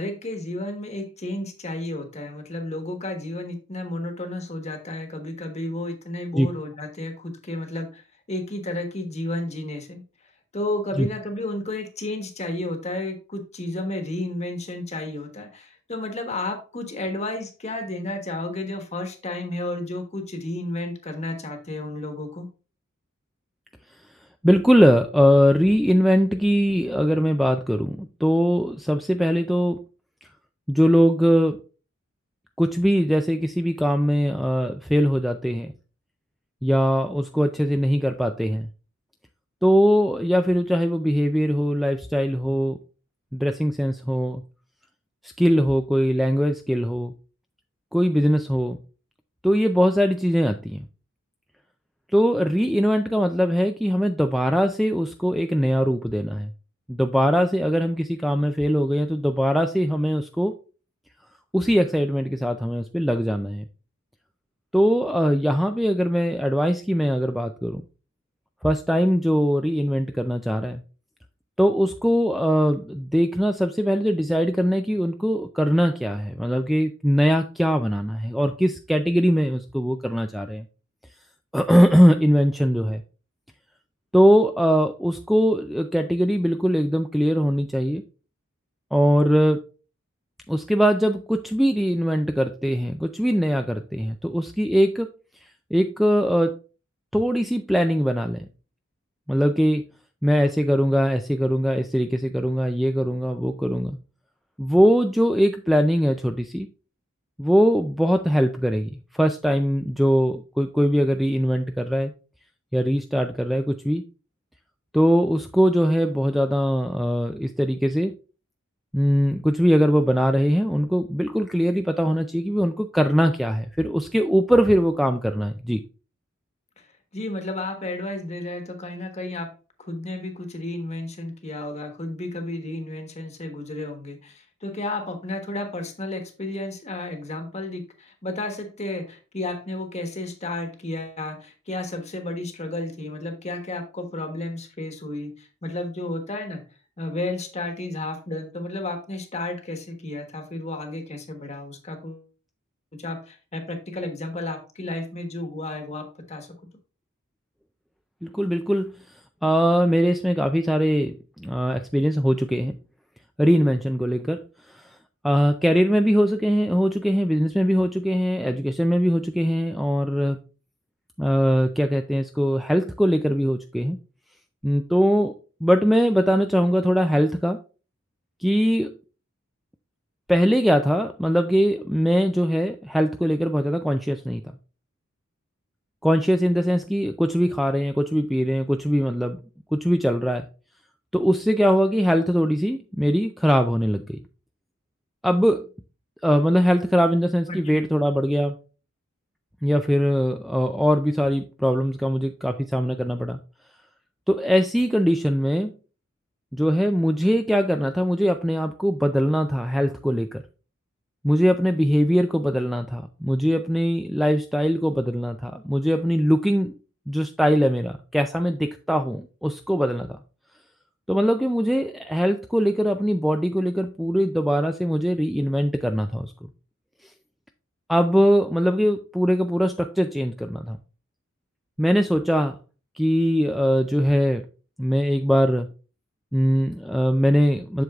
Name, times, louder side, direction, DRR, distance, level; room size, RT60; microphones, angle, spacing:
voice 1, 0.0-10.0 10.5-22.5 126.8-126.9 127.1-146.6 147.0-152.3 152.9-156.5 197.5-197.9, left 2 dB, 35° left, 6 dB, 1.2 m, -32 dB
voice 2, 24.4-29.8 30.7-31.6 32.6-35.7 36.6-38.7 39.6-42.8 43.3-44.4 45.4-47.1 47.9-48.8 49.4-50.8 52.1-56.5 56.9-60.5 61.5-63.6 64.7-67.8 68.6-70.8 71.6-80.6 81.5-83.0 84.1-88.0 88.9-89.6 90.5-95.1 95.7-96.5 97.1-98.4 99.3-99.8 100.2-104.0 104.6-106.7 107.4-112.1 112.7-114.0 114.9-118.1 118.9-125.8 158.2-158.9 159.4-162.8 163.4-164.4 165.2-170.4 171.2-174.0 174.6-175.3 175.6-177.6 178.4-178.9 180.3-184.4 186.0-189.4 189.7-190.5 191.1-194.2 195.2-195.6 196.2-198.5 199.6-203.4 204.3-205.7 206.5-210.4 211.2-216.8 217.1-220.2 221.1-226.3 227.9-230.8 231.8-232.6 233.0-234.4 234.8-235.7 236.3-237.8, equal, ahead, 6 dB, 0.3 m, -21 dB
7.7 x 6.7 x 2.4 m, 0.34 s
head